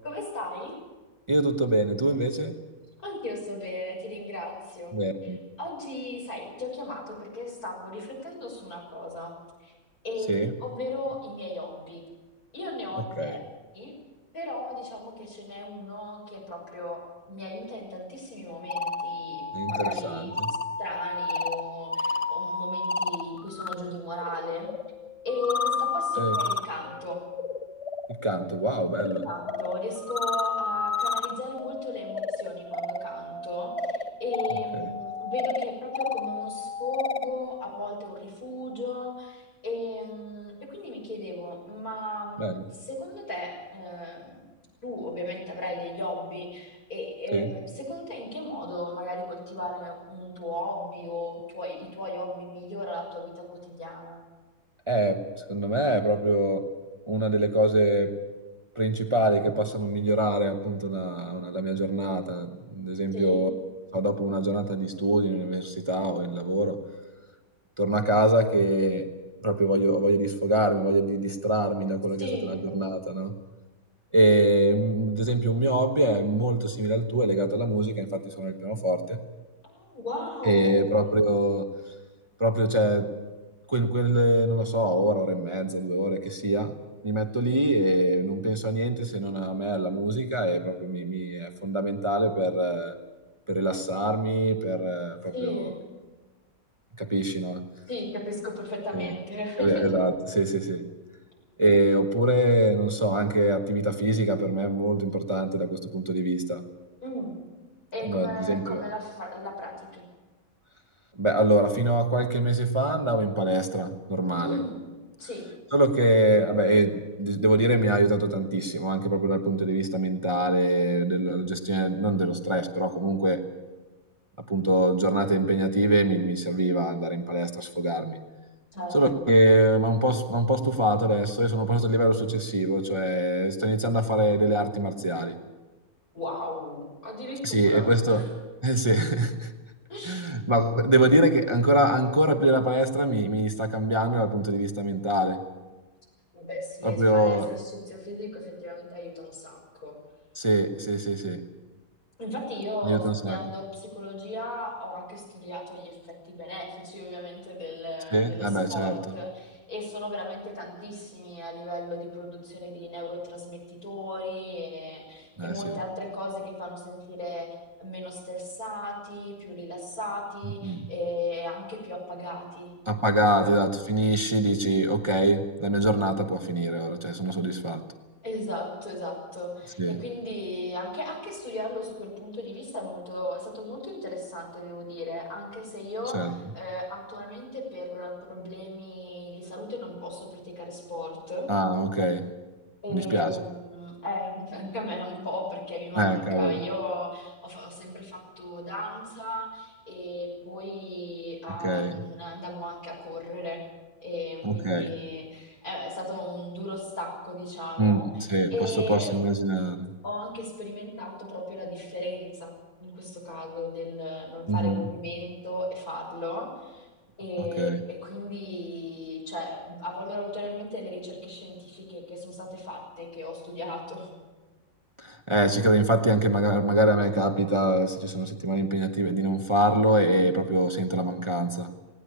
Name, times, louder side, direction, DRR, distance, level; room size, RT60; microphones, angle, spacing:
voice 1, 0.0-0.8 3.0-5.0 5.6-9.4 9.6-9.7 10.0-10.3 10.6-12.0 12.5-13.4 13.7-13.9 14.3-17.0 17.3-20.3 20.8-24.7 25.3-27.2 29.0-44.4 44.8-54.2 63.1-63.4 72.2-72.7 79.6-80.9 95.3-95.8 97.9-99.8 107.0-107.4 107.9-110.1 114.4-114.8 115.2-115.5 128.7-129.2 136.1-138.3 139.9-140.3 146.3-149.9 152.2-167.5 167.8-172.7 173.2-173.6 178.2-191.5 192.8-203.6 204.0-209.2 210.0-212.5 212.8-216.9 217.2-224.1, left 1 dB, 80° left, -1 dB, 7.0 m, -36 dB
voice 2, 1.3-2.6 4.9-5.4 10.3-10.5 13.2-13.4 19.5-20.5 26.2-26.4 28.1-29.3 34.8-34.9 42.4-42.6 47.3-47.5 54.9-55.2 55.5-56.7 57.1-58.2 58.8-63.5 63.9-66.8 67.8-69.1 69.4-73.4 74.1-79.2 80.4-81.7 82.4-83.1 83.7-86.8 87.0-92.9 93.5-95.7 97.0-97.7 98.9-99.1 99.6-100.8 101.6-106.6 108.0-108.8 111.2-114.6 115.7-123.4 124.5-128.2 128.9-135.3 137.4-138.2 138.6-139.5 140.0-145.4 146.8-147.5 150.3-151.4 152.8-153.4 158.1-159.2 165.4-165.8 170.4-170.9 172.9-177.9 179.8-180.0 186.1-186.3 191.5-192.3 192.9-193.4 195.9-196.6 201.5-202.0 204.4-204.9 207.8-208.0 208.3-209.9 214.5-214.8 217.4-217.8 225.0-231.7, right 1 dB, 20° right, 5 dB, 1.2 m, -24 dB
sound 1, 18.5-23.7 24.1-37.3, left 4 dB, 30° left, 0.8 m, -32 dB
18.5 x 18.0 x 8.6 m, 1.2 s
omnidirectional pair, 1.5 m